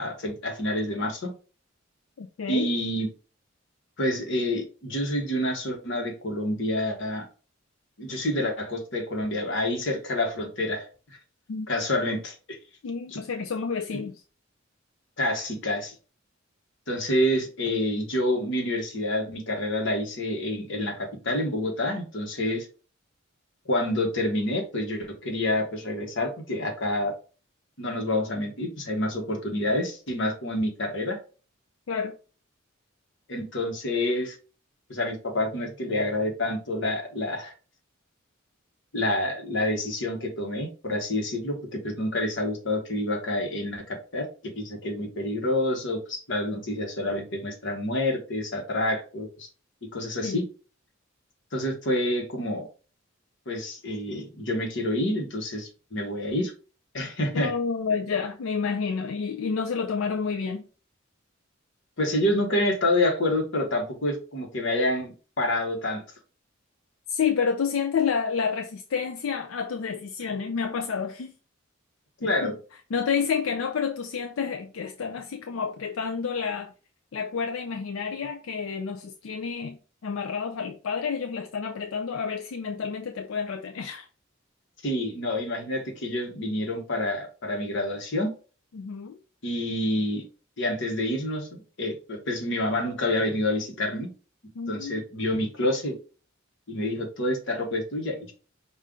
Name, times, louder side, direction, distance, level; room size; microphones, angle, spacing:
voice 1, 0.0-1.3 2.5-3.1 4.0-7.2 8.0-11.2 11.7-12.3 13.9-14.0 15.2-15.9 16.9-22.7 23.7-27.1 27.8-31.2 33.3-34.4 34.9-37.5 38.9-44.3 44.5-49.5 49.9-50.5 51.5-52.7 53.5-56.5 56.9-57.5 62.0-66.0 72.2-72.5 84.8-88.3 89.4-90.2 90.6-94.1 94.7-95.9 96.7-98.3, left 1 dB, 65° left, 1.3 m, -28 dB
voice 2, 2.2-2.7 11.5-11.7 12.8-14.2 31.9-32.1 50.2-50.4 57.3-60.7 67.1-71.3 72.2-72.5 72.9-76.7 77.1-84.1 88.7-89.2 94.6-95.0, left 6 dB, 80° left, 0.4 m, -29 dB
5.4 x 2.4 x 3.7 m
head